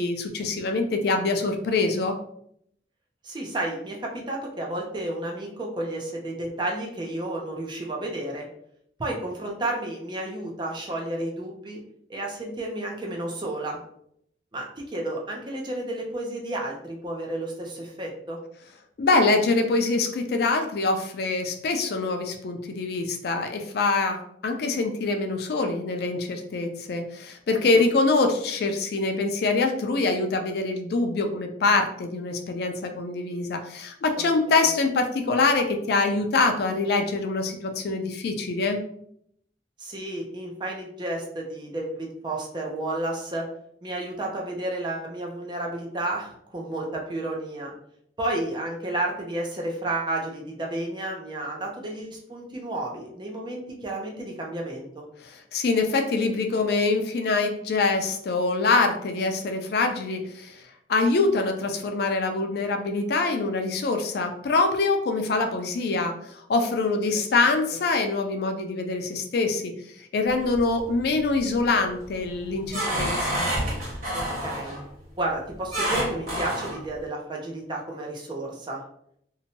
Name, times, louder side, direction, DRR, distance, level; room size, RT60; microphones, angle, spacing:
voice 1, 0.0-2.2 19.0-38.8 55.5-60.6 60.9-69.7 70.0-73.5, left 3 dB, 60° left, 5 dB, 0.3 m, -24 dB
voice 2, 3.2-8.5 9.0-11.8 12.1-13.8 14.5-18.4 27.7-27.8 34.2-34.7 39.8-43.4 43.8-47.7 48.2-55.0 66.9-67.5 74.1-74.7 75.2-78.8, right 1 dB, 25° right, -1 dB, 0.5 m, -32 dB
sound 1, 70.3-70.9 71.4-71.8 72.2-74.8 75.7-76.8, equal, 45° right, 1.2 m, -28 dB
2.7 x 2.1 x 2.8 m, 0.70 s
head